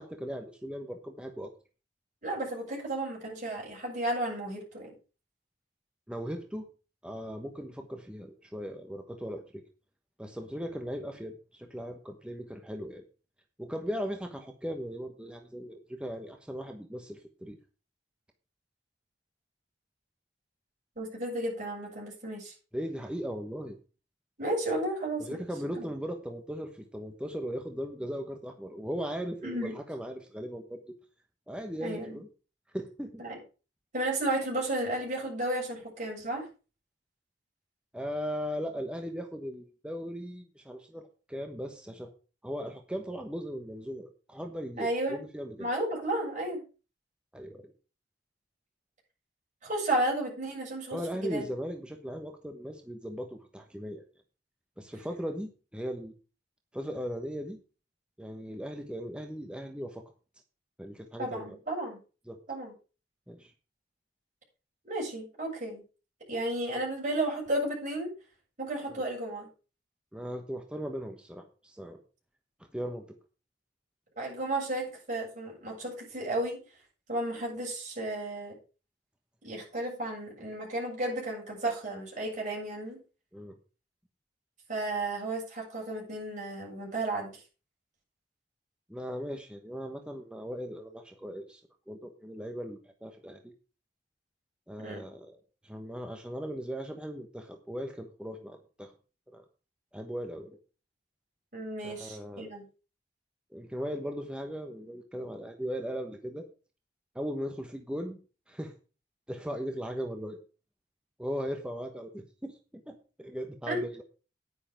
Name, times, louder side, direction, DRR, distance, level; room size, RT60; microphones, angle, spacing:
voice 1, 0.0-1.5 6.1-6.7 7.0-9.6 10.2-13.0 13.6-17.6 22.7-23.8 25.2-30.8 31.5-32.3 32.7-33.2 37.9-42.1 42.4-45.7 47.3-47.7 50.9-54.0 54.8-56.1 56.7-57.6 58.2-60.0 60.8-61.6 62.3-62.4 63.3-63.5 68.9-69.0 70.1-72.0 72.7-73.1 83.3-83.6 88.9-91.6 91.9-93.5 94.7-98.9 99.3-99.4 99.9-100.6 101.8-102.5 103.5-106.5 107.1-108.2 108.5-108.7 109.3-110.4 111.2-114.0, equal, 5° right, 4 dB, 1.2 m, -38 dB
voice 2, 2.2-4.9 21.0-22.5 24.4-25.3 25.8-25.9 29.4-29.7 31.8-32.2 33.2-33.4 33.9-36.5 44.8-45.2 45.6-46.6 49.6-51.5 61.2-62.0 62.5-62.7 64.8-65.8 66.3-68.1 68.6-69.5 74.2-76.6 77.1-78.6 79.4-83.0 84.7-87.4 94.8-95.0 101.5-102.6 113.7-113.8, right 1 dB, 45° right, -3 dB, 7.5 m, -33 dB
10.0 x 10.0 x 5.0 m, 0.35 s
head